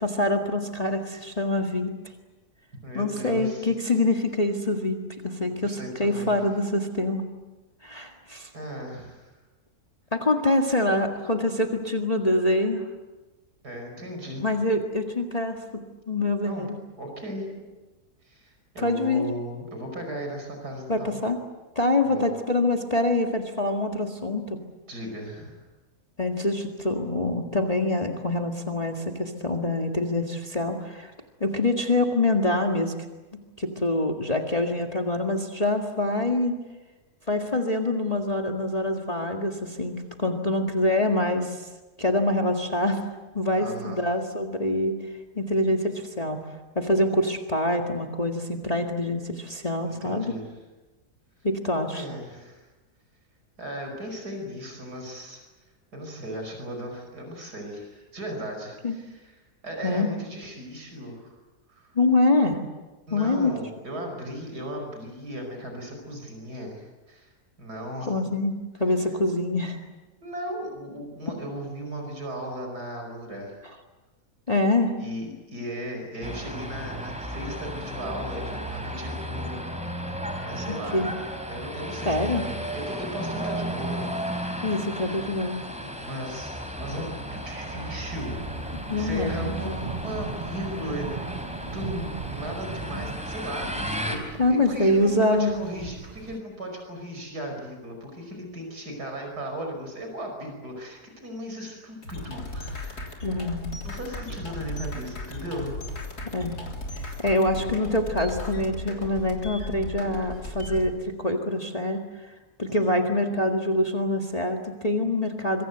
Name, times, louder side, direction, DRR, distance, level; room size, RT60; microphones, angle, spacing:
voice 1, 0.0-1.9 2.9-5.0 5.2-7.2 7.8-8.5 10.1-12.8 14.4-15.6 16.1-16.8 18.8-19.3 20.9-21.4 21.8-24.6 26.2-31.1 31.4-32.9 33.6-36.6 37.3-41.7 42.0-43.0 43.3-44.9 45.4-46.4 46.8-50.3 51.4-52.0 58.8-59.0 59.8-60.1 62.0-62.6 63.1-63.5 68.1-68.5 68.8-69.8 74.5-74.9 80.9-81.1 82.1-82.4 84.6-85.6 88.9-89.8 94.4-95.5 103.2-103.7 106.3-106.6 106.9-112.0 112.6-115.7, left 2 dB, 25° left, 3 dB, 2.0 m, -25 dB
voice 2, 2.8-3.7 5.6-6.4 8.5-9.3 13.6-14.5 16.4-16.7 17.0-17.7 18.2-21.2 22.0-22.3 24.9-25.6 43.6-44.0 49.9-50.5 51.9-52.7 53.6-55.4 55.9-59.3 59.6-61.4 61.7-61.9 63.1-67.3 67.6-68.3 70.2-73.6 75.0-80.1 80.4-81.1 81.5-84.7 85.9-86.5 86.8-92.1 92.3-103.5 103.8-105.9 112.7-112.8, equal, 90° right, 3 dB, 5.9 m, -36 dB
sound 1, 76.2-94.2, equal, 5° right, 3.7 m, -34 dB
sound 2, 88.1-96.4, right 5 dB, 30° right, 1.0 m, -39 dB
sound 3, 102.0-110.9, left 2 dB, 80° left, 4.1 m, -36 dB
25.5 x 24.0 x 8.1 m, 1.1 s
omnidirectional pair, 1.7 m